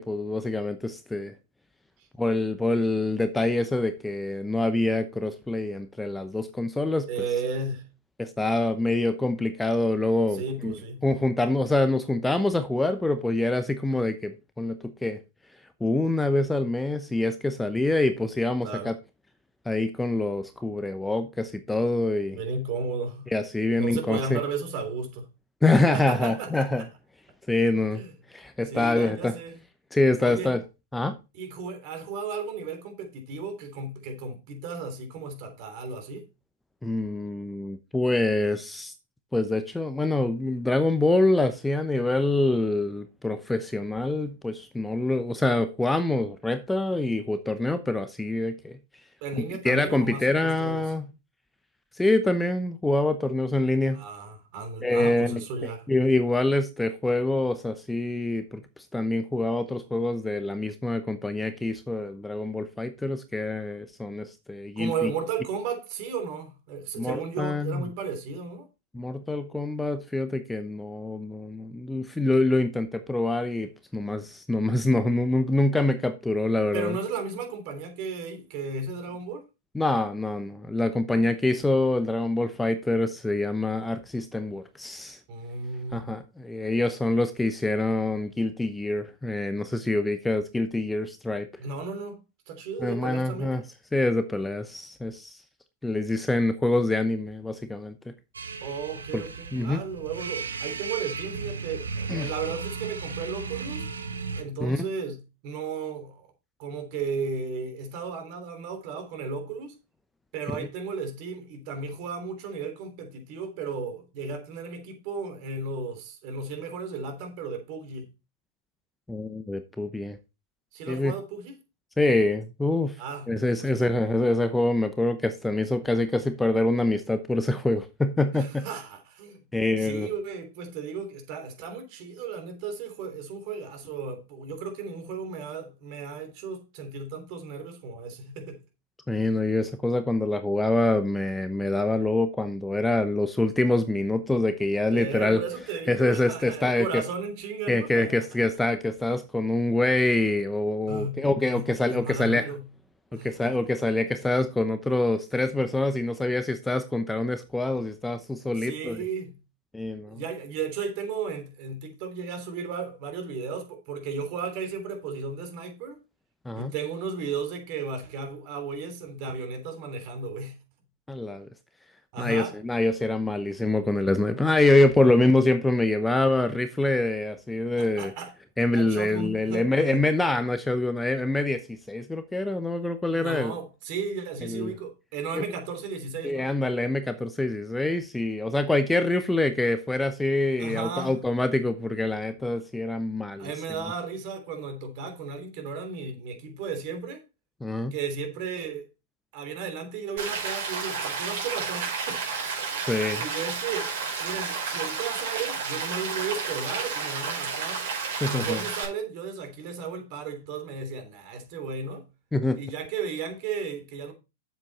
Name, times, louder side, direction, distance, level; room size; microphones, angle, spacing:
voice 1, 0.0-1.3 2.2-7.1 8.2-10.7 11.0-14.7 15.0-15.2 15.8-18.9 19.7-22.4 23.3-24.4 25.6-26.8 27.5-28.0 28.3-29.4 29.9-30.6 30.9-31.2 36.8-38.9 39.3-48.8 49.6-51.0 51.9-54.0 54.8-55.4 55.9-58.6 58.9-65.1 67.0-67.8 68.9-77.0 79.7-85.2 85.9-91.5 92.8-93.6 93.9-95.4 95.8-97.9 99.1-99.2 99.5-99.8 102.1-102.3 104.6-104.8 119.1-120.2 120.9-121.1 122.0-123.0 123.3-128.7 129.5-130.1 139.1-145.4 145.9-147.0 147.7-152.5 153.2-159.0 159.7-160.2 166.4-166.7 171.1-171.5 172.2-178.1 178.6-183.5 184.4-184.7 185.3-185.4 186.2-193.5 197.6-197.9 202.9-203.2 208.2-208.6 212.3-212.6, left 2 dB, 5° left, 0.8 m, -25 dB
voice 2, 7.1-7.9 10.3-11.0 18.6-18.9 22.3-23.3 23.8-25.3 25.8-26.9 27.9-28.1 28.6-29.6 30.2-30.5 31.3-36.2 49.2-50.8 53.9-55.8 64.8-68.7 76.7-79.4 81.1-81.2 85.3-86.1 91.6-92.2 92.5-93.6 98.6-103.9 104.4-106.3 106.6-109.8 110.3-118.1 120.7-121.6 123.0-123.3 123.6-123.8 128.3-129.4 129.7-138.6 144.9-148.2 150.9-151.3 151.5-152.7 153.1-153.6 158.5-159.4 160.1-166.0 166.5-170.6 172.1-172.5 177.8-178.3 178.7-180.1 183.0-186.5 190.6-191.2 193.4-197.2 197.9-198.9 199.3-202.2 202.7-203.9 204.2-207.8 208.3-212.1 212.5-214.1, right 5 dB, 45° right, 3.2 m, -34 dB
sound 1, 98.3-104.4, right 4 dB, 85° right, 1.0 m, -35 dB
Rain, 200.2-208.8, right 5 dB, 65° right, 5.1 m, -31 dB
8.0 x 7.3 x 4.2 m
hypercardioid pair, 105°, 0 cm